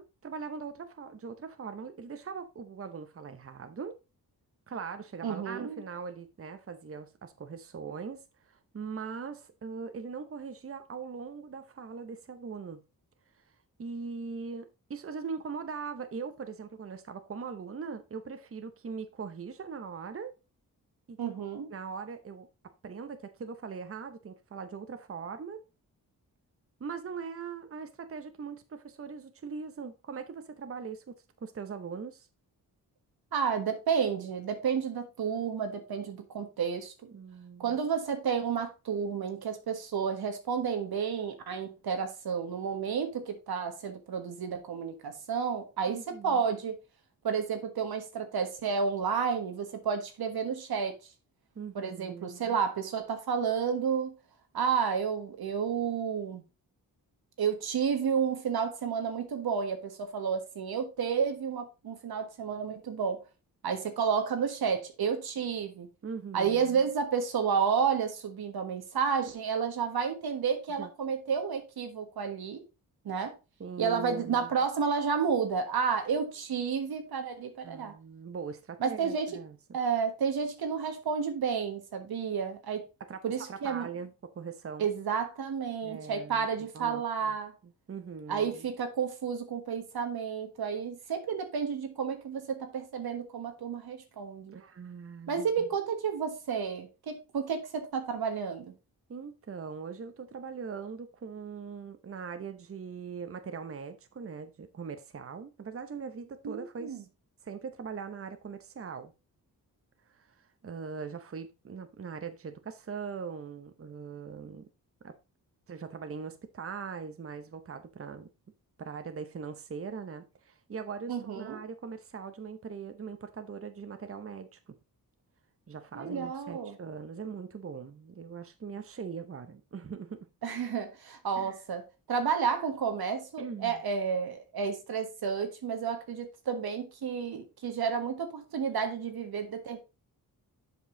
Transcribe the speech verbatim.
trabalhavam da outra, de outra forma. Ele deixava o aluno falar errado, claro, chegava lá no Uhum. final, ele, né, fazia as, as correções, mas ãh, ele não corrigia ao longo da fala desse aluno. E isso às vezes me incomodava. Eu, por exemplo, quando eu estava como aluna, eu prefiro que me corrija na hora e que eu- Uhum. na hora eu aprenda que aquilo eu falei errado, tem que falar de outra forma, mas não é a, a estratégia que muitos professores utilizam. Como é que você trabalha isso com os com os teus alunos? Ah, depende. Depende da turma, depende do contexto. Hum, Quando você tem uma turma em que as pessoas respondem bem à interação no momento que está sendo produzida a comunicação, aí você uhum, pode, por exemplo, ter uma estratégia, se é online, você pode escrever no chat. Por exemplo, sei uhum, lá, a pessoa está falando, ah, eu, eu eu tive um final de semana muito bom. E a pessoa falou assim: eu teve uma- um final de semana muito bom. Aí você coloca no chat: eu tive. Aí às uhum. vezes a pessoa olha subindo a mensagem, ela já vai entender que ela Já, cometeu um equívoco ali, né? E ela vai, na sim. próxima ela já muda. Ah, eu tive para ali, parará. Hum, boa Mas tem estratégia gente, essa. é, tem gente que não responde bem, sabia? Aí Atrapa- por isso que é Atrapalha a correção. exatamente. Aí É, para de concordo. falar. Aí Uhum. fica confuso com o pensamento. Aí sempre depende de como é que você está percebendo como a turma responde. Ah, Mas e me boa. conta de você. Que, por que que você está trabalhando? Então, hoje eu estou trabalhando com, na área de material médico, né, de comercial. Na verdade, a minha vida toda foi s- Hum, sempre trabalhar na área comercial. Ah, já fui na, na área de educação, ah, a- já trabalhei em hospitais, mais voltado para para a área daí financeira, né? E agora eu estou na uhum, área comercial de uma empresa, de uma importadora de material médico. Já fazem uns sete legal. anos, é muito bom. Eu acho que me achei agora. Nossa, trabalhar com comércio é, é, é estressante, mas eu acredito também que, que gera muita oportunidade de viver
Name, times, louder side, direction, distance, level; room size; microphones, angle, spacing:
voice 1, 0.0-3.9 4.7-12.8 13.8-20.3 21.1-21.2 21.7-22.5 22.8-25.6 26.8-31.1 31.4-32.3 37.1-37.8 45.9-46.4 51.6-52.6 66.0-66.8 70.8-70.9 73.6-74.5 77.6-79.6 83.1-84.9 85.8-86.5 86.7-87.3 87.9-88.7 94.5-95.5 99.1-107.1 107.4-109.1 110.1-114.7 115.0-115.1 115.7-118.3 118.8-124.6 125.7-130.2 131.4-131.5 133.4-133.8, right 5 dB, 40° right, 0.8 m, -41 dB
voice 2, 5.2-5.8 21.2-21.7 33.3-36.9 37.6-46.8 47.2-51.0 51.7-54.1 54.5-56.4 57.4-63.2 63.6-65.9 66.3-72.6 73.0-73.3 73.8-77.9 78.8-79.4 79.7-82.8 83.2-83.9 84.8-87.5 88.3-94.6 95.3-98.7 106.4-107.0 121.1-121.6 125.9-126.8 130.4-139.8, right 6 dB, 80° right, 1.4 m, -31 dB
7.5 x 5.3 x 3.8 m
cardioid pair, 80°, 37 cm